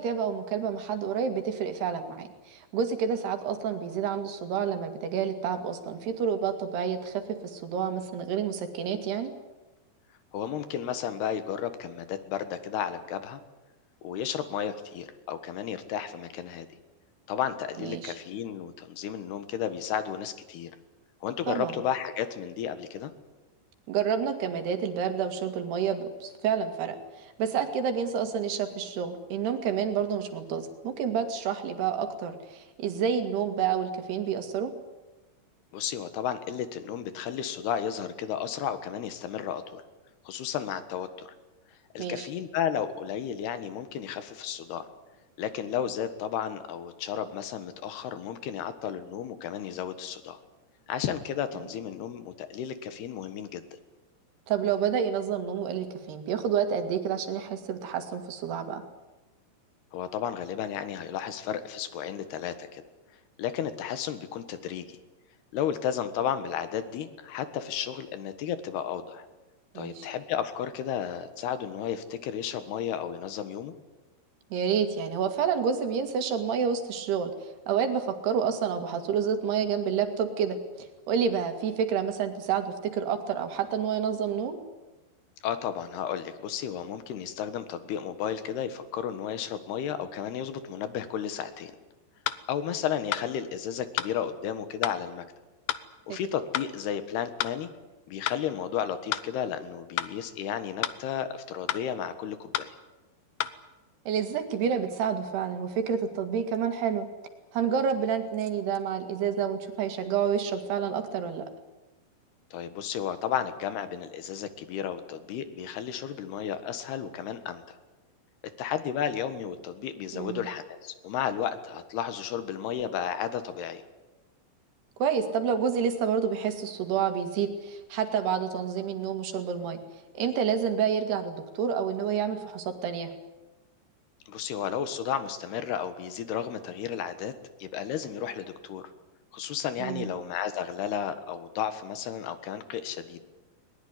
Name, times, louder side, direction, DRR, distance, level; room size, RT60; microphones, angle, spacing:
voice 1, 0.0-9.3 17.8-18.2 21.5-21.8 23.9-34.7 42.0-42.3 54.5-58.8 69.8-70.1 74.5-84.6 96.1-96.2 104.1-107.1 107.5-111.5 120.1-120.5 125.0-129.8 130.2-133.1 139.8-140.1, right 7 dB, 70° right, 7 dB, 4.0 m, -29 dB
voice 2, 10.3-13.4 14.0-16.7 17.3-20.7 21.2-23.1 35.7-39.8 40.2-41.3 41.9-44.9 45.4-50.4 50.9-53.6 59.9-62.8 63.4-65.0 65.5-69.3 69.7-73.7 85.4-91.7 92.5-95.2 96.1-97.7 98.1-102.8 112.5-117.8 118.6-123.8 134.3-137.3 137.6-138.8 139.3-143.2, left 9 dB, 70° left, 10 dB, 3.4 m, -33 dB
sound 1, 92.2-92.4 93.1-93.3 94.0-94.1 94.8-95.0 95.7-95.9 96.5-96.7 97.4-97.6 98.3-98.4 99.1-99.3 100.0-100.1 100.8-101.0 101.7-101.9 102.5-102.7 103.4-103.6, left 12 dB, 85° left, 1.9 m, -30 dB
21.0 x 20.5 x 9.7 m, 1.1 s
omnidirectional pair, 5.1 m